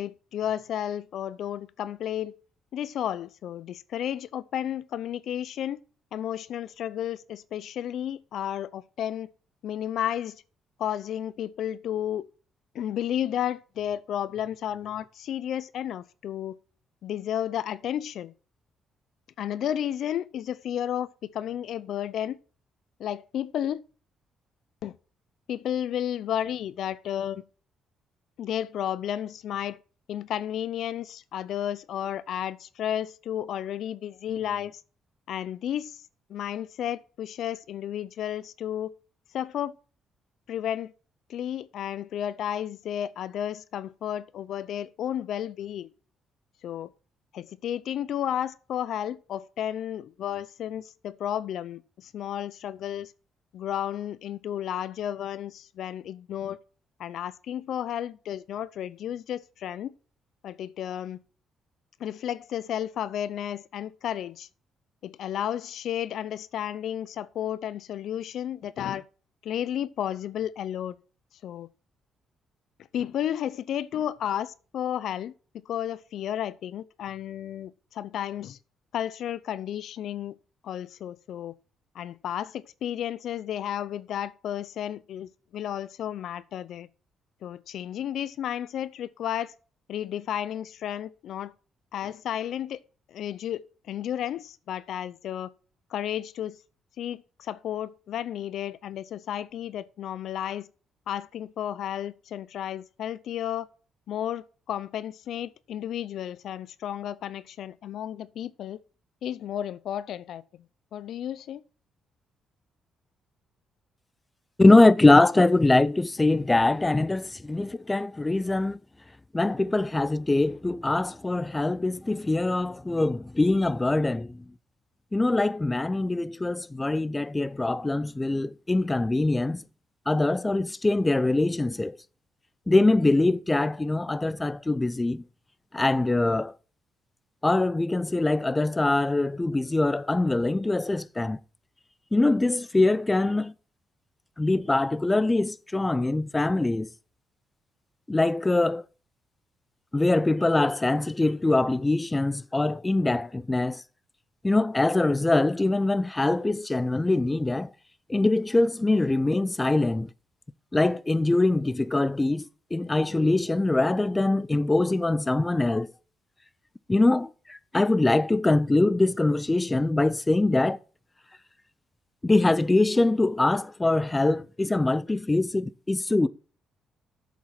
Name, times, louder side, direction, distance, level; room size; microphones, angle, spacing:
voice 1, 0.0-2.3 2.7-5.8 6.1-9.3 9.6-10.4 10.8-12.3 12.7-16.6 17.0-18.3 19.4-22.4 23.0-23.8 24.8-24.9 25.5-27.4 28.4-29.8 30.1-34.8 35.3-36.0 36.3-38.9 39.3-39.7 40.5-40.9 41.3-45.9 46.6-46.9 47.3-53.1 53.5-56.6 57.0-59.9 60.4-61.2 62.0-64.5 65.0-69.0 69.4-71.0 71.4-71.7 72.9-78.6 78.9-80.4 80.6-81.5 81.9-86.9 87.4-89.5 89.9-91.5 91.9-92.8 93.1-95.5 95.9-96.6 97.0-100.7 101.1-103.7 104.1-108.8 109.2-110.4 110.9-111.6, left 10 dB, 75° left, 0.6 m, -32 dB
voice 2, 114.6-118.8 119.3-124.4 125.1-129.6 130.1-132.0 132.7-135.2 135.7-136.5 137.4-141.4 142.1-143.5 144.4-146.9 148.1-148.8 149.9-153.8 154.4-157.7 158.1-160.1 160.7-165.9 166.9-170.8 172.2-176.3, left 2 dB, 15° left, 0.5 m, -23 dB
7.3 x 7.3 x 7.4 m
cardioid pair, 90°, 0 cm